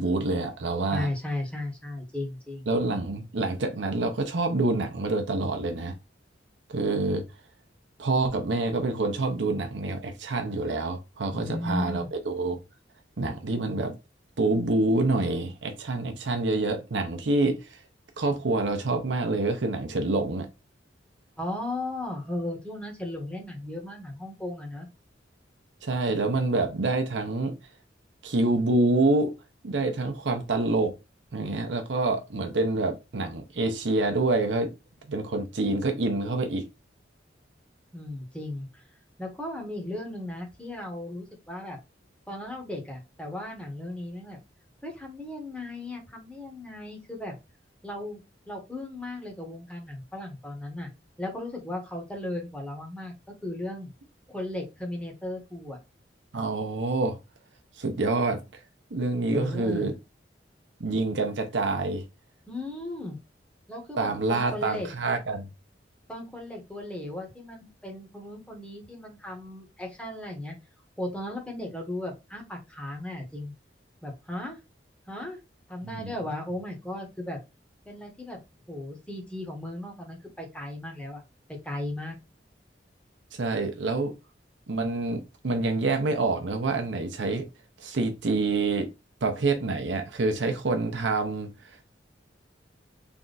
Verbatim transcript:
มูดเลยอะเราว่าใช่ใช่ใช่ใช่จริงจริงแล้วหลังหลังจากนั้นเราก็ชอบดูหนังมาโดยตลอดเลยนะคือพ่อกับแม่ก็เป็นคนชอบดูหนังแนวแอคชั่นอยู่แล้วเขาก็จะพาเราไปดูหนังที่มันแบบบู๊บู๊หน่อยแอคชั่นแอคชั่นเยอะๆหนังที่ครอบครัวเราชอบมากเลยก็คือหนังเฉินหลงอ่ะอ๋อเออช่วงนั้นเฉินหลงเล่นหนังเยอะมากหนังฮ่องกงอะเนอะใช่แล้วมันแบบได้ทั้งคิวบูได้ทั้งความตลกอย่างเงี้ยแล้วก็เหมือนเป็นแบบหนังเอเชียด้วยก็เป็นคนจีนก็อินเข้าไปอีกอืมจริงแล้วก็มีอีกเรื่องหนึ่งนะที่เรารู้สึกว่าแบบตอนนั้นเราเด็กอะแต่ว่าหนังเรื่องนี้แม่งแบบเฮ้ยทำได้ยังไงอะทำได้ยังไงคือแบบเราเราอึ้งมากเลยกับวงการหนังฝรั่งตอนนั้นอะแล้วก็รู้สึกว่าเขาเจริญกว่าเรามากๆก็คือเรื่องคนเหล็ก Terminator ทูอะโอ้สุดยอดเรื่องนี้เอก็คืออยิงกันกระจายอืมแล้วคือแบบตอนตามล่าตามคนเหล็ก ฆ่ากันตอนคนเหล็กตัวเหลวอะที่มันเป็นคนนู้นคนนี้ที่มันทำแอคชั่นอะไรอย่างเงี้ยโหตอนนั้นเราเป็นเด็กเราดูแบบอ้าปากค้างเลยอะจริงแบบฮะฮะทำได้ด้วยเหรอวะโอ้ my god คือแบบเป็นอะไรที่แบบโหซีจีของเมืองนอกตอนนั้นคือไปไกลมากแล้วอะไปไกลมากใช่แล้วมันมันยังแยกไม่ออกนะว่าอันไหนใช้ ซี จี ประเภทไหนอ่ะคือใช้คนทำ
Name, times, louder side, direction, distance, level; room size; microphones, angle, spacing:
voice 1, 0.0-1.1 2.7-5.9 6.7-7.2 8.0-12.6 13.2-13.9 14.4-17.8 18.2-20.5 25.8-27.6 28.2-29.3 29.6-31.0 31.3-34.7 35.1-36.7 56.3-57.2 57.8-58.4 58.9-60.0 60.8-62.0 64.0-65.5 75.8-76.1 83.3-84.1 84.7-87.5 87.8-88.9 89.2-91.5, right 2 dB, 80° right, 0.7 m, -27 dB
voice 2, 0.9-2.7 11.3-12.1 21.4-24.9 37.9-38.8 39.2-41.8 42.3-44.4 44.8-47.3 47.8-48.2 48.5-50.9 51.2-53.1 53.4-53.9 54.3-55.8 59.3-59.9 62.5-63.2 63.7-64.9 66.1-70.5 71.0-73.5 74.0-74.6 75.1-75.4 75.7-77.4 77.8-78.4 78.7-81.2 81.6-82.2, left 1 dB, 5° left, 1.1 m, -36 dB
3.5 x 2.4 x 3.9 m
head